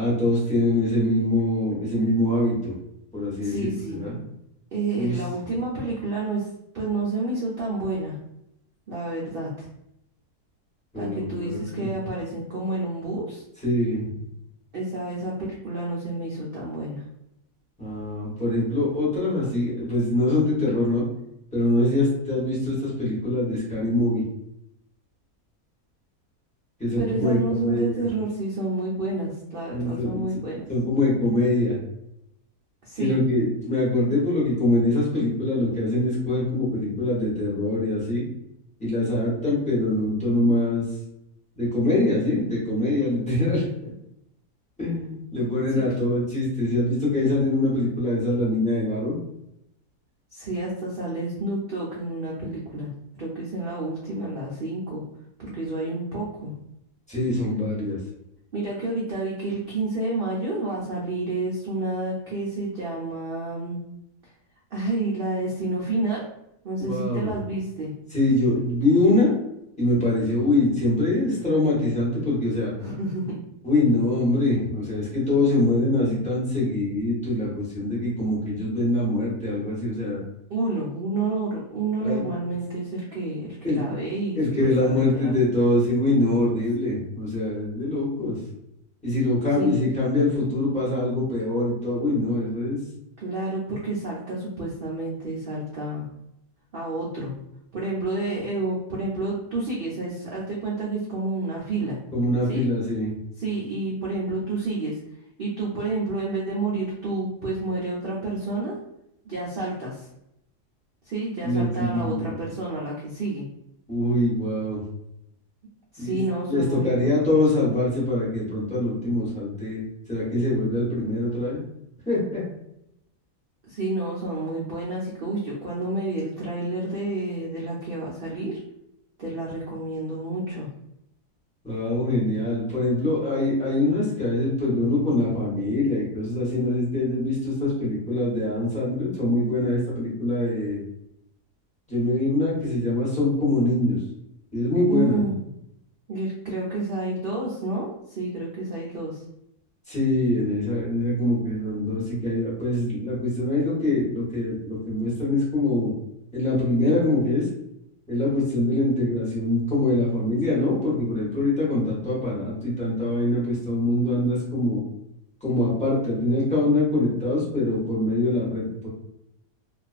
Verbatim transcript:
Ah, todos tienen ese mismo, ese mismo hábito, por así Sí, decirlo, sí. ¿será? Eh, Uy, la última película no es, pues no se me hizo tan buena, la verdad. La que tú bueno, a ver dices que qué. aparecen como en un bus, Sí. esa, esa película no se me hizo tan buena. Ah, por ejemplo, otras así, pues no son de terror, ¿no? Pero no sé si has- te has visto estas películas de Scary Movie, que son Pero como esas de no son de comedia. terror, sí, son muy buenas, la verdad, son Son, muy son buenas. como de comedia. Sino Sí, que me acordé por lo que como en esas películas lo que hacen es coger como películas de terror y así, y las adaptan, pero en un tono más de comedia, ¿sí? De comedia, literal. Le ponen sí, a todo chistes. ¿Si has visto que ahí sale en una película de esas la niña de barro? sí, hasta sale Snoop Dogg en una película. Creo que es en la última, en la cinco, porque eso hay un poco. Sí, son varias. Mira que ahorita vi que el quince de mayo va a salir es una que se llama, mm, ay, la de Destino Final. No sé si te Wow. las viste. Sí, yo vi una y me pareció, uy, siempre es traumatizante porque, o sea, uy, no, hombre, o sea, es que todos se mueren así tan seguidito y la cuestión de que como que ellos ven la muerte, algo así, o sea, Uno, uno, nor- uno ay, normalmente es el que, el que el, la ve y el que ve las supuestamente muertes la... de todos, y uy, no, horrible, o sea, es de locos. Y si lo cambia, Sí, si cambia el futuro pasa algo peor y todo, uy, no, eso es, claro, porque salta supuestamente, salta a otro. Por ejemplo, de, eh, o, por ejemplo, tú sigues, es, haz de cuenta que es como una fila, como una ¿sí? fila así. Sí, y por ejemplo, tú sigues y tú, por ejemplo, en vez de morir tú, pues muere otra persona, ya saltas, ¿sí? Ya En el salta a la otra futuro. persona, la que sigue. Uy, wow. Sí, no, Les son muy, tocaría a todos salvarse para que de pronto al último salte. ¿Será que se vuelve al primero otra vez? sí, no, son muy buenas. Y que, uy, yo cuando me vi el tráiler de, de la que va a salir, te la recomiendo mucho. Wow, genial. Por ejemplo, hay, hay unas que a veces pues ve uno con la familia y cosas así. No sé si te hayas visto estas películas de Adam Sandler. Son muy buenas. Esta película de... Yo me vi una que se llama Son como niños. Y es muy buena. Mm, y creo que es hay dos, ¿no? Sí, creo que es hay dos. Sí, en esa, en esa como que son dos y que hay, pues la cuestión ahí lo que, lo que, lo que muestran es como, en la primera como que es, es la cuestión de la integración como de la familia, ¿no? Porque por ejemplo ahorita con tanto aparato y tanta vaina, pues todo el mundo anda es como, como aparte, al fin y al cabo andan conectados, pero por medio de la red, pues.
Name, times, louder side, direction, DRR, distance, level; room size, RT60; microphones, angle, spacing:
voice 1, 0.0-2.7 3.1-4.1 4.9-5.2 10.9-11.9 13.6-14.1 17.8-21.0 21.5-24.2 26.8-28.0 29.7-30.2 30.7-31.8 33.0-38.2 38.8-40.9 41.6-43.9 44.8-49.2 57.1-58.0 66.8-67.3 68.1-69.3 69.8-72.7 73.6-80.2 82.0-82.3 83.6-83.8 84.3-88.4 89.0-92.8 102.1-103.1 111.4-112.3 113.9-114.8 116.0-116.2 116.5-121.6 122.1-122.4 131.6-140.8 141.9-144.0 144.5-145.2 149.9-155.9 156.3-157.5 158.1-164.8 165.4-168.9, left 1 dB, 5° left, -8 dB, 0.6 m, -24 dB
voice 2, 3.4-4.2 4.7-6.5 6.7-8.2 8.9-9.7 11.0-13.4 14.7-17.0 27.0-30.7 32.8-33.2 45.7-45.8 50.3-52.9 53.2-55.0 55.4-56.5 58.5-63.8 64.7-66.3 66.6-67.9 72.8-73.4 80.5-85.4 89.6-89.9 93.2-96.1 96.7-97.3 97.7-102.0 102.5-102.6 103.4-105.0 105.4-108.8 109.2-110.1 111.0-113.4 115.9-117.1 123.7-128.6 129.2-130.7 144.9-145.4 146.1-149.2, right 2 dB, 90° right, -5 dB, 0.4 m, -29 dB
2.4 x 2.4 x 2.4 m, 0.79 s
omnidirectional pair, 1.7 m